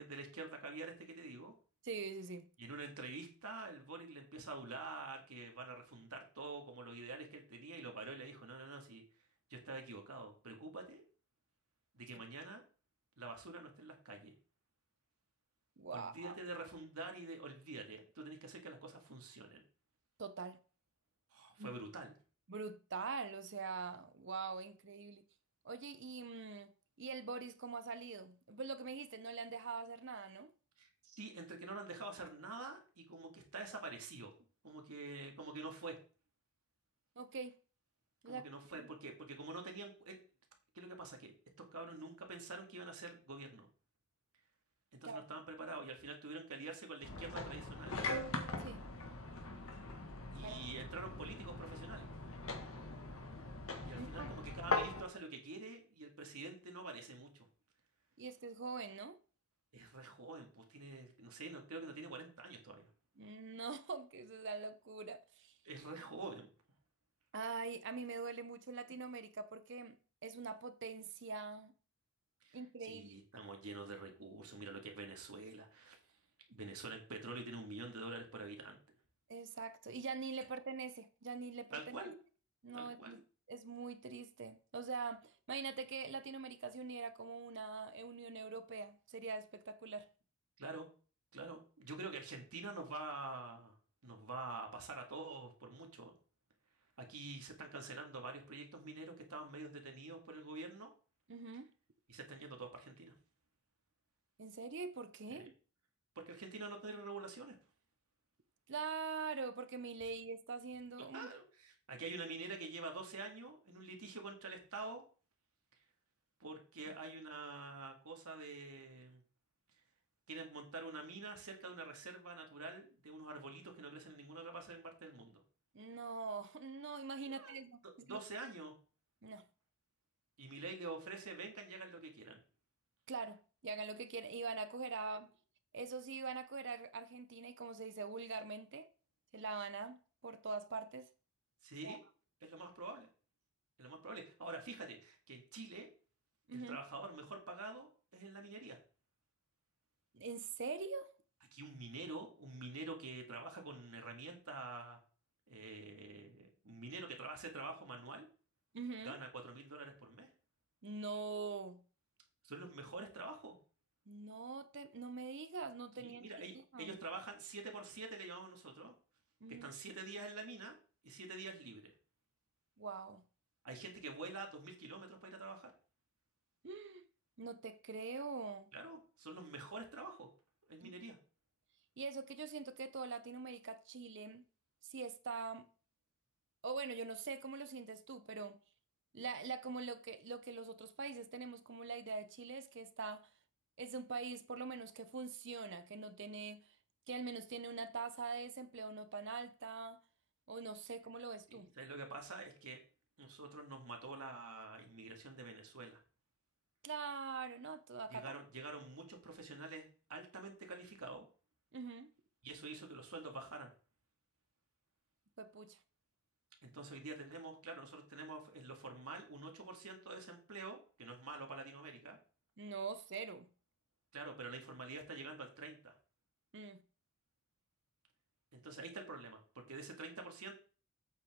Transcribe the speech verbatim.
de la izquierda caviar este que te digo. Sí, sí, sí. Y en una entrevista el Boric le empieza a adular que van a refundar todo como los ideales que él tenía y lo paró y le dijo, no, no, no, si yo estaba equivocado, preocúpate de que mañana la basura no esté en las calles. Wow. Olvídate de refundar y de... Olvídate, tú tenés que hacer que las cosas funcionen. Total. Fue brutal. Brutal, o sea, wow, increíble. Oye, y, mm, ¿y el Boris cómo ha salido? Pues lo que me dijiste, no le han dejado hacer nada, ¿no? Sí, entre que no le han dejado hacer nada y como que está desaparecido. Como que, como que no fue. Ok. O Como sea, que no fue, porque, porque como no tenían... eh, ¿Qué es lo que pasa? Que estos cabros nunca pensaron que iban a ser gobierno. Entonces no claro, estaban preparados y al final tuvieron que aliarse con la izquierda tradicional sí, vale. y entraron políticos profesionales. Y al final como que cada ministro hace lo que quiere y el presidente no aparece mucho. Y es que es joven, ¿no? Es re joven, pues tiene, no sé, no, creo que no tiene cuarenta años todavía. No, que eso es la locura. Es re joven. Ay, a mí me duele mucho Latinoamérica porque es una potencia increíble. Sí, estamos llenos de recursos. Mira lo que es Venezuela. Venezuela en petróleo tiene un millón de dólares por habitante. Exacto, y ya ni le pertenece, ya ni le Tal pertenece. cual, No, tal es, cual. es muy triste. O sea, imagínate que Latinoamérica se uniera como una Unión Europea, sería espectacular. Claro, claro. Yo creo que Argentina nos va, nos va a pasar a todos por mucho. Aquí se están cancelando varios proyectos mineros que estaban medio detenidos por el gobierno Ujú. y se están yendo todos para Argentina. ¿En serio? ¿Y por qué? Sí. Porque Argentina no tiene regulaciones. Claro, porque mi ley está haciendo... mm, Claro. Aquí hay una minera que lleva doce años en un litigio contra el Estado porque hay una cosa de... Quieren montar una mina cerca de una reserva natural de unos arbolitos que no crecen en ninguna otra parte parte del mundo. No, no, imagínate eso. Do- Es que no- doce años. No, Y Milei les ofrece, vengan y hagan lo que quieran. claro, y hagan lo que quieran. Y van a coger a... Eso sí, van a coger a Ar- Argentina y como se dice vulgarmente, se la van a por todas partes. Sí, es lo más probable. Es lo más probable. Ahora, fíjate que en Chile el Ujú. trabajador mejor pagado es en la minería. ¿En serio? Aquí un minero, un minero que trabaja con herramientas, eh, un minero que trabaja, hace trabajo manual, Ujú. gana cuatro mil dólares por mes. No, Son los mejores trabajos. no te, no me digas, no Sí, tenía ni mira, ell- idea. ellos trabajan siete por siete, le llamamos nosotros, que están siete días en la mina y siete días libres. Wow, Hay gente que vuela dos mil kilómetros para ir a trabajar. no te creo. Claro, son los mejores trabajos en minería. Y eso que yo siento que toda Latinoamérica, Chile, sí está, o bueno, yo no sé cómo lo sientes tú, pero la, la como lo que, lo que los otros países tenemos como la idea de Chile es que está, es un país por lo menos que funciona, que no tiene, que al menos tiene una tasa de desempleo no tan alta, o no sé cómo lo ves Sí, tú. ¿sabes lo que pasa? Es que nosotros nos mató la inmigración de Venezuela. Claro, no, todo acá también. Llegaron, llegaron muchos profesionales altamente calificados Ujú. y eso hizo que los sueldos bajaran. Fue pucha. Entonces hoy día tenemos, claro, nosotros tenemos en lo formal un ocho por ciento de desempleo, que no es malo para Latinoamérica, No, cero. claro, pero la informalidad está llegando al treinta por ciento. Mm, Entonces ahí está el problema, porque de ese treinta por ciento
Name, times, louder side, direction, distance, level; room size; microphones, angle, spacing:
voice 1, 0.0-1.5 2.6-9.0 9.5-11.0 11.9-12.6 13.2-14.3 15.9-19.6 21.3-22.1 30.8-34.3 34.6-36.0 38.3-40.2 40.7-41.3 41.7-43.7 45.0-48.0 50.3-52.1 53.8-57.5 59.7-62.9 65.6-66.5 72.4-76.0 76.5-78.8 81.7-82.1 82.7-83.2 90.6-90.9 91.3-93.8 94.0-96.1 97.0-100.9 102.1-103.1 105.3-105.5 106.2-107.5 111.1-115.1 116.4-119.2 120.3-125.4 127.3-127.6 127.8-128.7 130.4-132.4 135.0-135.2 141.6-142.0 142.4-143.1 143.8-145.9 146.5-148.8 151.5-155.0 155.5-158.3 159.0-160.3 162.4-163.6 166.0-168.9 169.5-170.8 171.0-171.9 173.6-175.7 178.7-180.3 180.7-181.2 201.5-202.8 203.2-206.0 208.1-211.2 212.4-213.7 216.6-222.2 224.1-225.9 228.5-230.5, right 3 dB, 90° right, 2.0 m, -47 dB
voice 2, 1.8-2.5 15.8-16.4 20.2-20.6 21.6-21.7 22.5-25.2 25.6-26.7 27.0-30.5 37.2-37.5 38.2-38.5 38.8-38.9 45.0-45.2 48.6-48.9 50.4-50.6 53.9-54.3 58.2-59.2 63.2-65.5 67.3-70.0 70.2-71.7 72.5-73.1 79.3-82.0 82.6-83.2 83.5-90.1 101.3-101.7 104.4-105.5 108.7-111.3 125.7-127.8 128.1-128.2 129.2-129.5 133.1-135.3 135.7-138.9 139.3-141.1 141.8-142.0 146.5-146.8 150.1-151.1 158.7-159.2 160.8-161.8 164.1-166.3 166.7-166.9 169.4-169.7 172.8-173.2 176.6-177.1 177.4-178.7 180.8-180.9 182.0-184.4 184.9-185.7 186.6-188.6 189.1-193.3 193.8-196.7 197.1-200.0 200.5-201.7 206.8-208.4 211.7-212.1 215.4-215.8 222.6-223.5 226.5-226.8, right 4 dB, 55° right, 0.7 m, -44 dB
sound 1, 47.0-55.0, left 2 dB, 70° left, 1.8 m, -42 dB
8.3 x 7.6 x 3.7 m
head